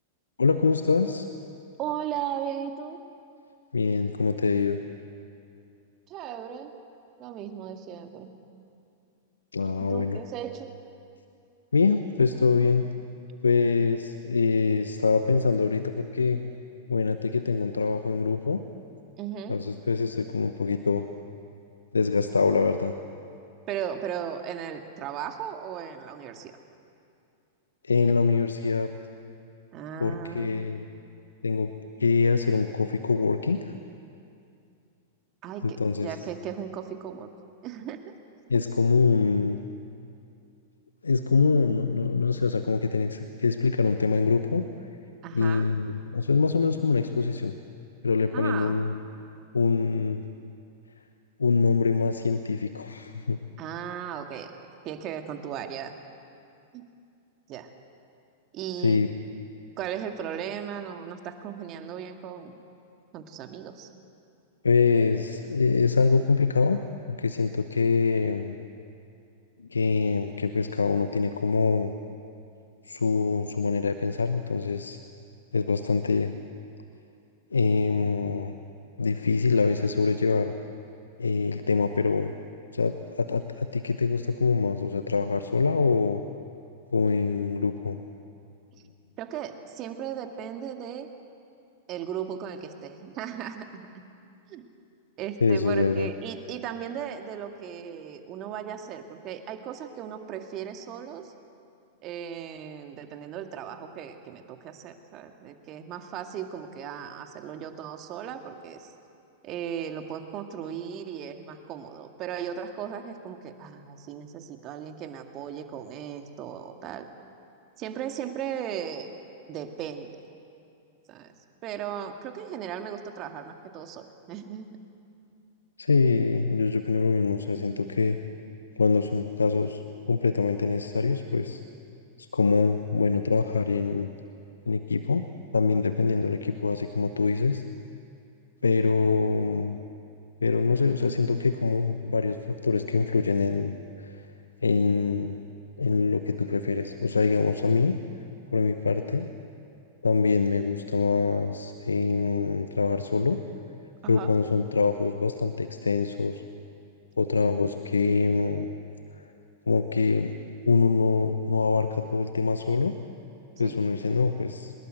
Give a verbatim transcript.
Hola, ¿cómo estás? Hola, bien, ¿y tú? Bien, ¿cómo te ha ido? Chévere, lo mismo de siempre. ¿Y Ah, tú qué bueno. has hecho? Bien, pues todo bien. Pues eh, estaba pensando ahorita porque, imagínate que tengo un trabajo en grupo, Ujú. entonces pues estoy como un poquito desgastado, la verdad. Pero, pero ¿en el trabajo o en la universidad? En la universidad, Ah, porque tengo que hacer un coffee coworking, ay, que, ya que, entonces que es un coffee cowork. es como un, es como, no, no, no sé, o sea, como que tienes que explicar un tema en grupo Ajá. y, o sea, es más o menos como una exposición, pero le ponen Ah, un un, un nombre más científico. ah, ok, ok. Tiene que ver con tu área. Ya. ¿Y Sí, cuál es el problema? ¿No, no estás congeniando bien con, con tus amigos? pues eh, es algo complicado porque siento que, que, que pues cada uno tiene como su, su manera de pensar, entonces es bastante em, difícil a veces sobrellevar eh, el tema, pero o sea, ¿a, a- a ti qué te gusta como más? O sea, ¿trabajar sola o, o en grupo? Creo que siempre depende de el grupo con el que estés. Este, Eso es verdad. porque, y, y también de, de lo que uno vaya a hacer, porque hay, hay cosas que uno prefiere solos, eh, dependiendo del trabajo que, que me toque hacer, ¿sabes? De que es más fácil como que ah, hacerlo yo todo sola, porque es, eh, lo puedes construir y es más cómodo. Pero hay otras cosas que es como que, ah, sí necesito a alguien que me apoye con esto o tal. Siempre, siempre depende, ¿sabes? Pero creo que en general me gusta trabajar más que todo sola. Sí, yo, yo opino lo mismo, o sea, siento que cuando son casos completamente necesarios, pues es como bueno trabajar en, en equipo, también dependiendo del equipo, así como tú dices, pero, pero no sé, o sea, siento que hay como varios factores que influyen en, en, en lo que tú prefieres. O sea, digamos a mí, por mi parte, también me gusta más em, trabajar solo, pero Ajá. cuando son trabajos bastante extensos o trabajos que mm, como que uno no, no abarca todo el tema solo, pues Sí. uno dice, no, pues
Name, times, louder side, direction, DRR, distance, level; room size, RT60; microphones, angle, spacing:
voice 1, 0.4-1.3 3.7-4.8 9.5-10.2 11.7-12.9 13.4-16.4 16.9-18.6 19.5-21.0 21.9-22.9 27.8-28.9 30.0-30.9 31.4-31.7 32.0-33.7 35.6-36.1 38.5-39.6 41.0-44.7 45.3-47.5 48.0-48.9 49.5-50.2 51.4-53.4 58.8-59.1 64.6-66.8 67.1-68.6 69.7-71.9 72.9-75.0 75.5-76.3 77.5-78.5 79.0-80.5 81.2-82.3 82.7-86.2 86.9-88.0 95.4-96.1 125.8-128.2 128.8-129.8 130.1-131.6 132.2-134.1 134.7-135.3 135.5-137.6 138.6-139.8 140.4-144.2 144.6-145.4 145.8-148.0 148.5-149.3 150.0-153.4 154.1-156.4 157.2-158.7 159.2-159.3 159.7-160.3 160.6-162.9 163.6-164.7, left 4 dB, 80° left, 9 dB, 0.9 m, -24 dB
voice 2, 1.8-3.0 6.1-6.7 7.2-8.4 9.8-10.7 19.2-19.6 23.7-26.5 29.7-30.7 35.4-37.3 37.6-38.2 45.2-45.7 48.3-48.8 53.6-55.9 56.7-56.8 57.5-57.7 58.5-59.0 59.8-62.6 63.1-63.9 89.2-91.1 91.9-94.0 94.5-94.6 95.2-101.3 102.0-108.9 109.4-117.1 117.8-119.1 119.5-120.4 121.1-121.3 121.6-124.7 136.0-136.1 154.0-154.3 163.6-163.8, right 9 dB, 40° right, 5 dB, 2.1 m, -36 dB
23.5 x 21.0 x 7.9 m, 2.5 s
figure-of-eight pair, 100°, 0 cm